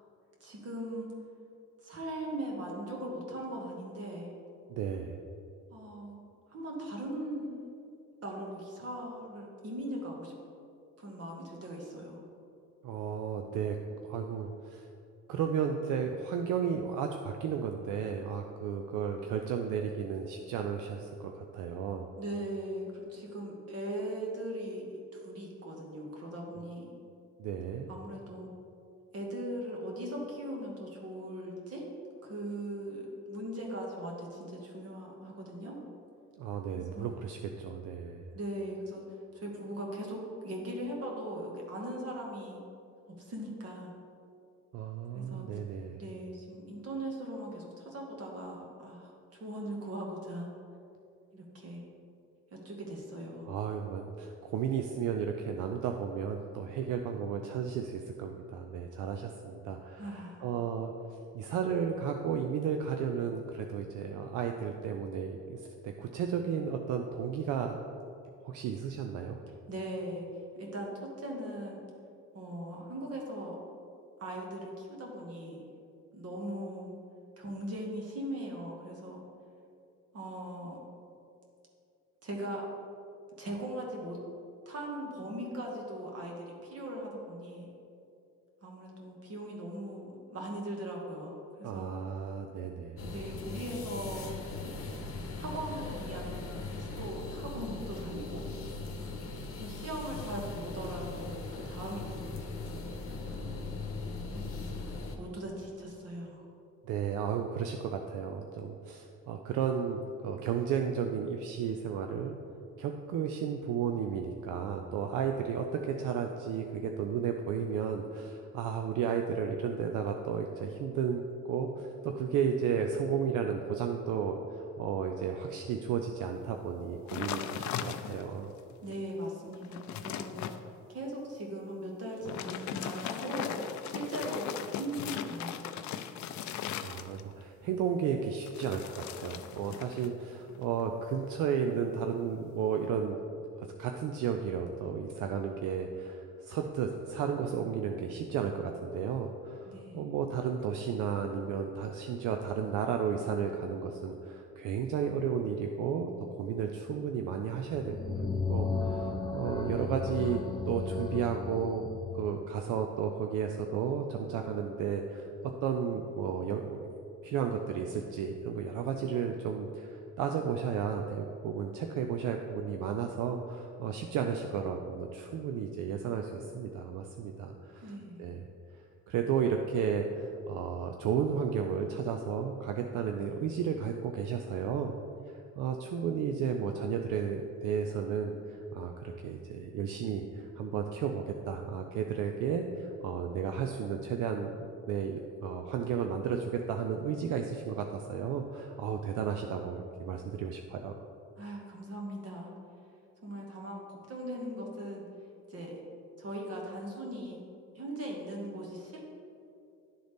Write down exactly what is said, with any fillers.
지금 삶에 만족을 못하는 건 아닌데 네. 어 한번 다른 나라로 이사를 이민을 가고 싶은 마음이 들 때가 있어요. 어 네. 아이고 그러면 이제 환경이 아주 바뀌는 건데 아 그걸 결정 내리기는 쉽지 않으셨을 것 같아요. 네. 그리고 지금 애들이 둘 이 있거든요. 그러다 보니 네. 아무래도 애들을 어디서 키우면 더 좋을지 그 문제가 저한테 진짜 중요하거든요. 아 네. 물론 그래서 그러시겠죠. 네. 네. 그래서 저희 부부가 계속 얘기를 해 봐도 여기 아는 사람이 없으니까. 아 그래서 네네. 네 지금 인터넷으로만 계속 찾아보다가 아 조언을 구하고자 이렇게 여쭈게 됐어요. 아유 만 고민이 있으면 이렇게 나누다 보면 또 해결 방법을 찾으실 수 있을 겁니다. 네 잘하셨습니다. 아 어 이사를 가고 이민을 가려는 그래도 이제 어 아이들 때문에 있을 때 구체적인 어떤 동기가 혹시 있으셨나요? 네. 일단 첫째는 어 한국에서 아이들을 키우다 보니 너무 경쟁이 심해요. 그래서 어 제가 제공하지 못한 범위까지도 아이들이 필요를 하다 보니 아무래도 비용이 너무 많이 들더라고요. 그래서 아 네네. 네 무리해서 학원을 다녀야 시도 학원도 다니고 또 시험을 잘 보더라도 그다음이 또 모두 다 지쳤어요. 네. 아우 그러실 것 같아요. 좀 어 그런 어 경쟁적인 입시 생활을 겪으신 부모님이니까 또 아이들이 어떻게 자랄지 그게 또 눈에 보이면 '아 우리 아이들을 이런 데다가 또 이제 힘들고 또 그게 이제 성공이라는 보장도 어 이제 확실히 주어지지 않다 보니 고민이 되실 것 같아요. 네 맞습니다. 그래서 계속 지금 한 몇 달째 고민을 하고 실제로 힘들거든요. 아 아이고 행동 계획이 쉽지 않을 것 같아요. 어 사실 어 근처에 있는 다른 뭐 이런 같은 지역이라도 이사 가는 게 선뜻 사는 곳을 옮기는 게 쉽지 않을 것 같은데요. 어 네. 뭐 다른 도시나 아니면 다 심지어 다른 나라로 이사를 가는 것은 굉장히 어려운 일이고 또 고민을 충분히 많이 하셔야 될 부분이고 어 여러 가지 또 준비하고 그 가서 또 거기에서도 정착하는 데 어떤 뭐 여 필요한 것들이 있을지 이런 거 여러 가지를 좀 따져 보셔야 될 부분 체크해 보셔야 할 부분이 많아서 어 쉽지 않으실 거라고는 충분히 이제 예상할 수 있습니다. 맞습니다. 네. 네. 그래도 이렇게 어 좋은 환경을 찾아서 가겠다는 의지를 갖고 계셔서요. 어 충분히 이제 뭐 자녀들에 대해서는 아 그렇게 이제 '열심히 한번 키워 보겠다. 아 걔들에게 어 내가 할 수 있는 최대한의 어 환경을 만들어 주겠다.' 하는 의지가 있으신 것 같아서요. 어우 대단하시다고 이렇게 말씀드리고 싶어요. 아유 감사합니다. 정말 다만 걱정되는 것은 이제 저희가 단순히 현재 있는 곳이 싫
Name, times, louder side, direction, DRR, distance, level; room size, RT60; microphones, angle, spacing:
voice 1, 0.4-1.1 1.8-4.3 5.7-6.2 6.5-7.6 8.2-10.3 11.0-12.2 22.2-26.9 27.9-28.5 29.1-31.8 32.2-35.8 36.7-37.1 38.3-39.0 39.3-42.6 43.2-43.9 45.1-45.5 46.0-49.1 49.4-50.5 51.3-51.8 52.5-53.5 60.0-60.4 69.7-70.2 70.5-71.8 72.3-73.6 74.2-75.6 76.1-77.0 77.4-79.2 80.1-80.8 82.2-82.6 83.4-84.2 84.6-87.7 88.6-91.9 93.1-94.7 95.4-96.3 96.8-98.5 99.6-102.8 103.1-103.7 104.3-104.4 105.2-106.4 128.8-130.4 130.9-133.5 133.8-136.3 149.6-150.1 177.8-178.3 201.4-202.5 203.2-205.0 205.5-205.7 206.2-207.4 207.7-209.0, right 1 dB, 55° right, -1 dB, 1.6 m, -39 dB
voice 2, 4.7-5.2 12.8-13.8 14.0-14.9 15.3-22.1 27.4-27.9 36.4-38.3 44.7-46.0 53.5-60.1 60.4-60.9 61.3-67.8 68.4-69.4 91.6-93.1 106.9-112.4 112.8-128.5 136.8-143.2 143.6-160.4 160.7-161.9 162.1-165.3 165.6-166.8 167.2-177.9 178.2-178.5 179.1-184.9 185.6-194.5 194.9-200.9, right 7 dB, 85° right, 4 dB, 0.5 m, -33 dB
sound 1, 93.0-105.2, left 3 dB, 45° left, 0.9 m, -40 dB
sound 2, 127.1-128.4 128.9-129.0 129.4-130.6 132.1-137.4 138.4-140.1 140.4-140.8, left 9 dB, 70° left, 0.4 m, -38 dB
sound 3, 157.7-162.3, left 4 dB, 15° left, 0.5 m, -34 dB
11.0 x 3.8 x 3.5 m, 2.6 s
cardioid pair, 90°, 30 cm